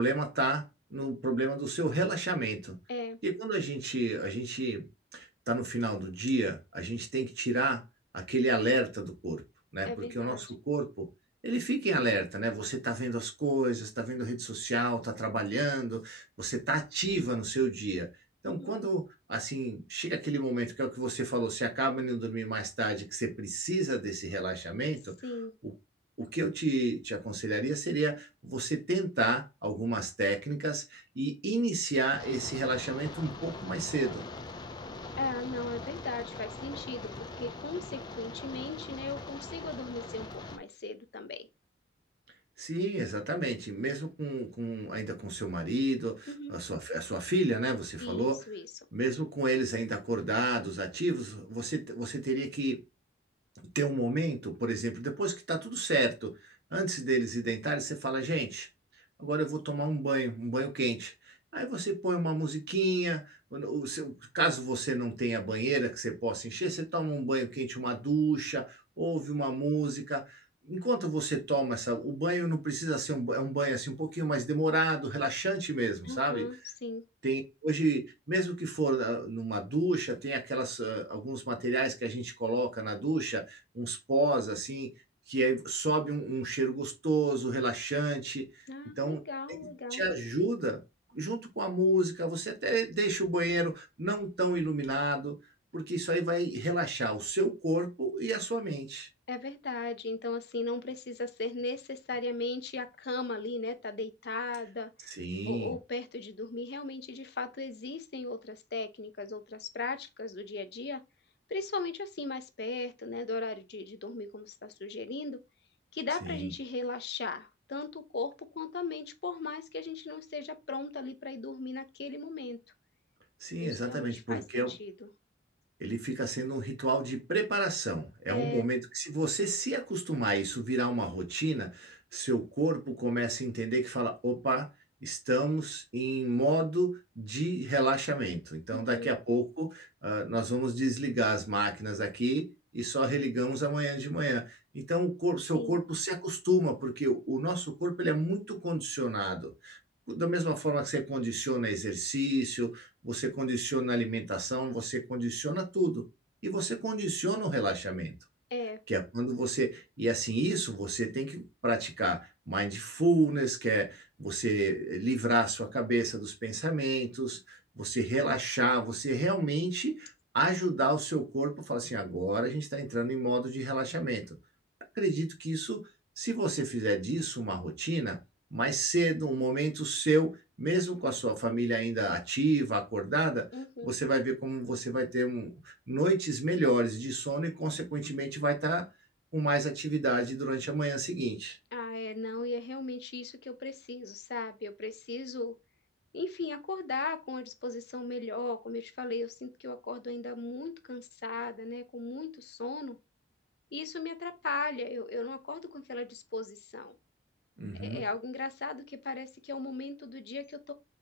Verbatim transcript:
problema está no problema do seu relaxamento. É. E quando a gente a gente está no final do dia, a gente tem que tirar aquele alerta do corpo, né, É porque o verdade. nosso corpo, ele fica em alerta, né, você está vendo as coisas, está vendo rede social, está trabalhando, você está ativa no seu dia. Então Uhum. quando, assim, chega aquele momento que é o que você falou, você acaba indo dormir mais tarde, que você precisa desse relaxamento, Sim. o o que eu te te aconselharia seria você tentar algumas técnicas e iniciar esse relaxamento um pouco mais cedo. É, não, é verdade, faz sentido, porque consequentemente, né, eu consigo adormecer um pouco mais cedo também. Sim, exatamente. Mesmo com com ainda com seu marido, a Uhum. sua fi a sua filha, né, você falou, Isso, isso. mesmo com eles ainda acordados, ativos, você te você teria que ter um momento, por exemplo, depois que está tudo certo, antes deles ir deitarem, você fala: "Gente, agora eu vou tomar um banho, um banho quente". Aí você põe uma musiquinha, quando o seu caso você não tenha banheira que você possa encher, você toma um banho quente, uma ducha, ouve uma música. Enquanto você toma essa o banho não precisa ser um ba é um banho, assim, um pouquinho mais demorado, relaxante mesmo, sabe? Uhum, sim. Tem hoje, mesmo que for, hã, numa ducha, tem aquelas, hã, alguns materiais que a gente coloca na ducha, uns pós, assim, que aí sobe um um cheiro gostoso, relaxante. Ah, Então, legal, eh, te legal. ajuda junto com a música, você até deixa o banheiro não tão iluminado, porque isso aí vai relaxar o seu corpo e a sua mente. É verdade. Então, assim, não precisa ser necessariamente a cama ali, né, tá deitada ou ou Sim. perto de dormir. Realmente, de fato, existem outras técnicas, outras práticas do dia a dia, principalmente, assim, mais perto, né, do horário de de dormir, como você está sugerindo, que dá pra Sim. gente relaxar tanto o corpo quanto a mente, por mais que a gente não esteja pronta ali para ir dormir naquele momento. Sim, Isso realmente exatamente, faz porque é o sentido. ele fica sendo um ritual de preparação. É um É. momento que se você se acostumar e isso virar uma rotina, seu corpo começa a entender que fala: "Opa, estamos em modo de relaxamento. Então daqui Uhum. a pouco, hã, nós vamos desligar as máquinas aqui e só religamos amanhã de manhã". Então o corpo seu Sim. corpo se acostuma, porque o o nosso corpo ele é muito condicionado. Da mesma forma que você condiciona exercício, você condiciona alimentação, você condiciona tudo. E você condiciona o relaxamento, É. que é quando você e assim, isso você tem que praticar mindfulness, que é você livrar a sua cabeça dos pensamentos, você relaxar, você realmente ajudar o seu corpo, falar assim: "Agora a gente está entrando em modo de relaxamento". Acredito que isso, se você fizer disso uma rotina, mais cedo, um momento seu, mesmo com a sua família ainda ativa, acordada, Uhum. você vai ver como você vai ter um noites melhores de sono e consequentemente vai estar com mais atividade durante a manhã seguinte. Ah, é, não, e é realmente isso que eu preciso, sabe? Eu preciso, enfim, acordar com a disposição melhor. Como eu te falei, eu sinto que eu acordo ainda muito cansada, né, com muito sono, e isso me atrapalha. Eu, eu não acordo com aquela disposição. É, é Uhum. algo engraçado que parece que é o momento do dia que eu tô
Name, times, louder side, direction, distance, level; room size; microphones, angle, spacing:
voice 1, 0.0-2.8 3.2-4.9 5.1-7.8 8.1-9.4 9.7-9.9 10.1-11.1 11.4-18.1 18.4-25.1 25.6-25.7 26.2-34.2 42.6-48.4 48.9-52.8 53.7-56.3 56.7-58.7 59.2-61.1 61.5-70.4 70.6-76.5 77.2-84.9 85.3-88.5 89.0-89.2 89.9-90.8 91.1-95.4 95.7-99.1 105.2-105.7 116.2-116.5 123.4-124.7 125.8-134.7 135.0-149.8 150.1-156.0 156.4-158.1 158.9-174.3 174.9-175.8 176.2-178.2 178.5-183.5 183.8-188.9 189.3-191.6 207.6-208.0, right 2 dB, 60° right, 1.2 m, -30 dB
voice 2, 9.8-10.4 18.4-18.8 25.2-25.5 35.2-41.5 46.3-46.6 48.0-48.7 76.0-77.0 88.7-90.0 99.3-105.1 105.4-111.0 111.5-115.4 115.9-122.6 123.6-125.1 128.3-128.6 138.7-139.1 145.5-145.8 158.5-158.8 183.5-183.9 191.7-195.5 196.1-203.0 203.7-206.9 207.8-210.7, left 3 dB, 65° left, 0.6 m, -37 dB
sound 1, 32.1-40.6, left 3 dB, 25° left, 0.4 m, -42 dB
4.2 x 3.4 x 2.8 m
head